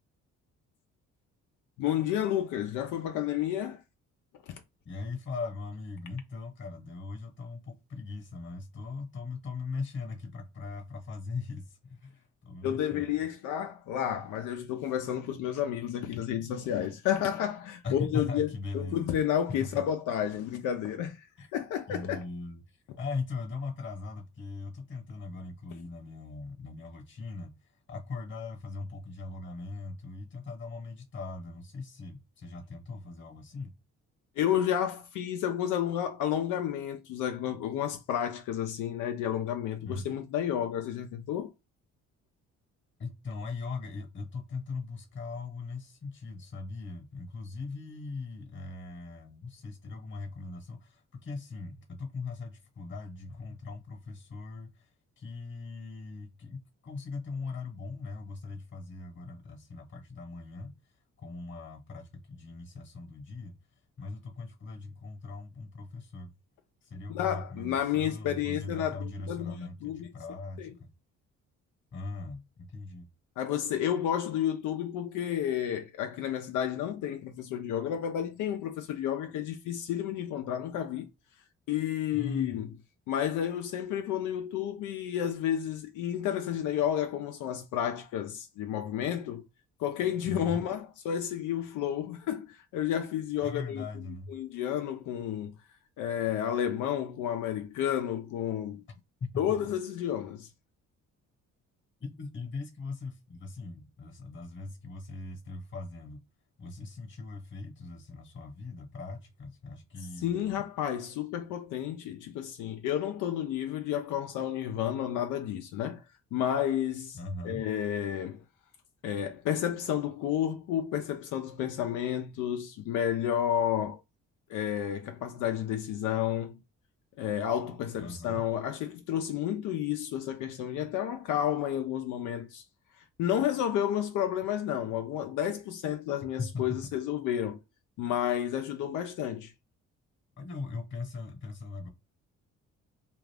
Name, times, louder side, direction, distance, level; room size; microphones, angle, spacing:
voice 1, 1.8-3.8 4.5-4.6 12.6-18.5 18.7-21.3 21.5-22.2 34.4-41.5 67.1-70.1 70.6-70.7 73.4-81.1 81.7-82.7 83.1-89.5 89.8-93.8 94.3-95.5 96.0-98.8 99.4-100.5 110.2-116.0 116.3-117.2 117.4-118.4 119.0-124.0 124.5-126.6 127.2-132.6 133.0-137.6 138.0-139.5, left 10 dB, 85° left, 0.5 m, -31 dB
voice 2, 4.8-13.2 17.8-19.1 19.6-19.7 21.4-21.5 21.9-22.6 23.0-33.7 39.8-40.2 43.0-54.9 55.2-60.7 61.2-63.5 64.0-66.3 66.8-70.9 71.9-73.1 82.1-82.6 90.3-90.7 93.4-94.3 99.2-99.4 102.0-106.2 106.6-110.6 117.1-117.6 128.0-128.5 136.4-136.8 140.4-141.9, left 4 dB, 40° left, 1.0 m, -40 dB
2.4 x 2.4 x 3.3 m
cardioid pair, 90°, 30 cm